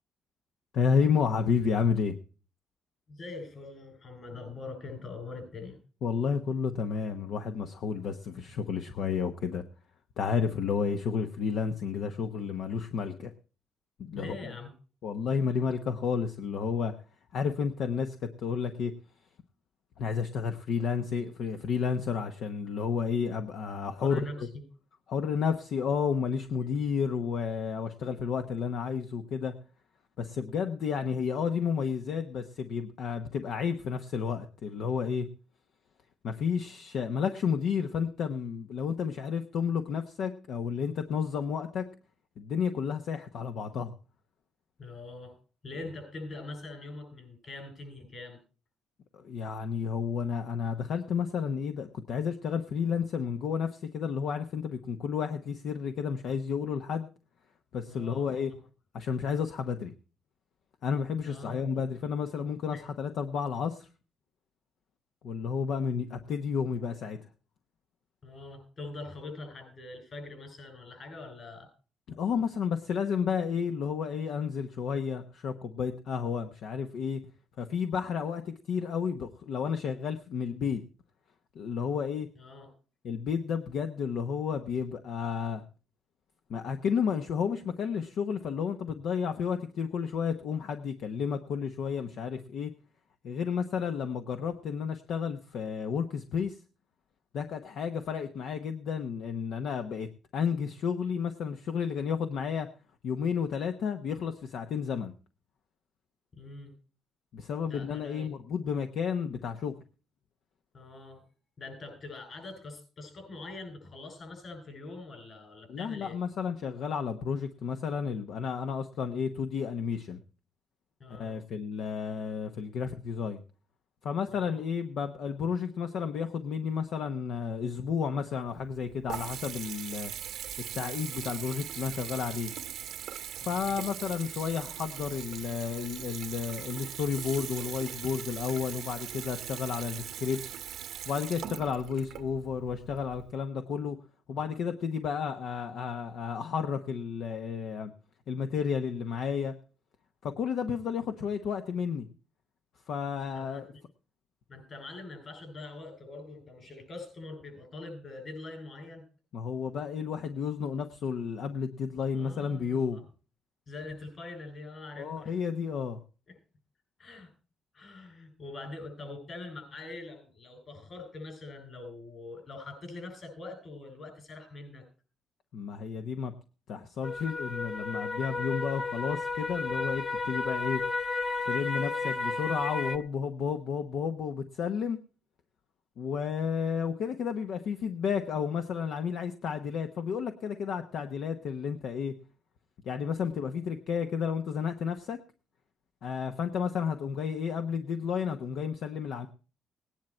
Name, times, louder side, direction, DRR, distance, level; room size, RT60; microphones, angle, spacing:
voice 1, 0.7-2.1 6.0-9.6 10.2-13.3 14.0-14.4 15.0-16.9 17.3-18.9 20.0-24.2 25.1-29.5 30.2-35.3 36.2-41.8 42.4-43.9 49.1-57.1 57.7-58.5 58.9-59.9 60.8-63.9 65.2-67.2 72.1-77.2 77.6-80.8 81.5-82.3 83.0-85.6 86.5-92.7 93.2-96.6 97.3-100.1 100.3-102.7 103.0-105.1 107.3-109.7 115.7-120.2 121.1-123.4 124.0-130.1 130.7-132.5 133.4-140.4 141.1-144.0 144.3-147.9 148.3-149.5 150.2-152.1 152.9-153.7 159.3-163.0 165.0-166.0 175.5-176.3 176.7-180.8 181.5-185.0 186.0-192.1 192.9-195.2 196.0-199.3, left 6 dB, 70° left, 7 dB, 1.0 m, -31 dB
voice 2, 3.1-5.8 14.1-14.7 24.0-24.6 44.8-45.4 45.6-48.4 57.9-58.2 61.2-61.8 62.7-62.8 68.2-71.7 82.3-82.7 106.3-106.7 107.6-108.3 110.7-111.2 111.6-116.2 121.0-121.4 124.3-124.6 133.4-133.8 153.3-153.8 154.5-159.1 162.1-163.0 163.7-165.3 166.3-166.4 167.0-167.3 167.7-174.8, left 3 dB, 45° left, 5 dB, 7.9 m, -43 dB
Water tap faucet / Bathtub (filling or washing) / Trickle dribble, 128.4-143.3, right 10 dB, 75° right, 0.9 m, -40 dB
sound 1, 177.0-183.0, left 3 dB, 25° left, 1.1 m, -32 dB
18.0 x 10.5 x 4.4 m, 0.36 s
cardioid pair, 90°, 0 cm